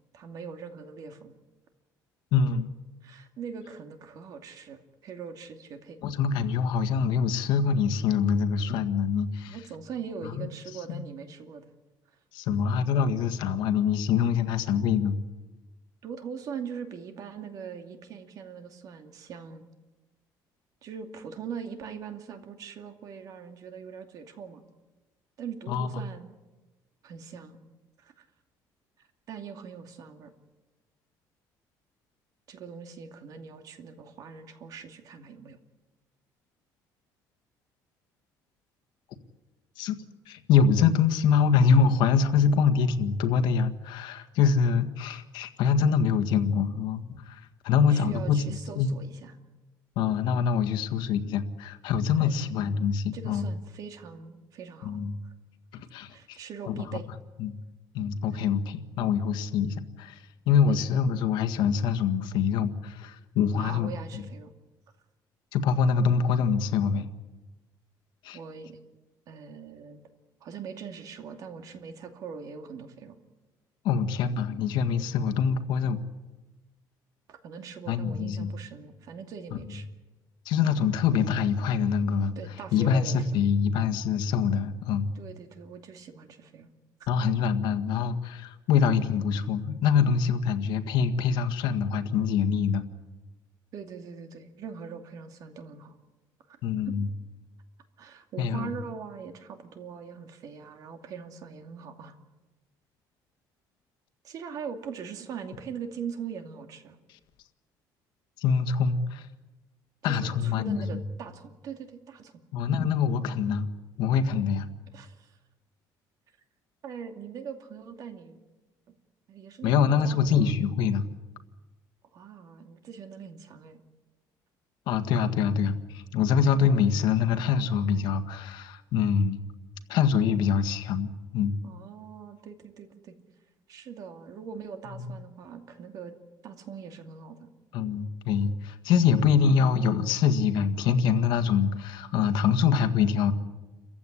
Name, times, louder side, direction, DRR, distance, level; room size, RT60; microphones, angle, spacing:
voice 1, 0.1-1.3 3.0-6.0 9.5-11.7 16.0-19.6 20.8-24.6 25.4-26.3 27.0-27.6 28.0-28.2 29.3-30.3 32.5-35.6 47.8-49.3 52.2-52.4 53.1-55.0 56.1-57.1 60.7-60.8 63.6-64.5 68.3-68.8 69.3-70.0 70.4-73.2 77.3-79.9 82.4-83.1 85.1-86.7 93.7-95.9 96.5-96.6 96.9-97.0 98.0-102.1 104.2-107.0 110.1-112.4 114.9-115.4 116.8-118.4 119.3-120.5 122.1-123.8 131.6-133.2 133.7-136.1 136.4-137.5, right 6 dB, 50° right, 6 dB, 2.5 m, -41 dB
voice 2, 2.3-2.7 6.0-9.6 10.2-10.5 10.9-11.0 12.3-15.2 25.7-25.9 39.8-40.0 40.3-49.0 50.0-53.5 54.8-55.2 55.9-56.4 56.7-57.0 57.4-57.5 57.9-64.2 65.5-67.1 68.2-68.4 73.8-76.0 77.9-78.5 80.5-82.3 82.7-85.1 87.1-92.8 96.6-97.1 98.4-98.7 108.4-109.3 110.0-111.0 112.5-113.7 114.0-114.7 119.6-121.1 124.9-129.4 129.9-131.6 137.7-143.3, left 6 dB, 80° left, 8 dB, 1.7 m, -25 dB
28.5 x 15.0 x 10.0 m, 1.2 s
cardioid pair, 165°, 8 cm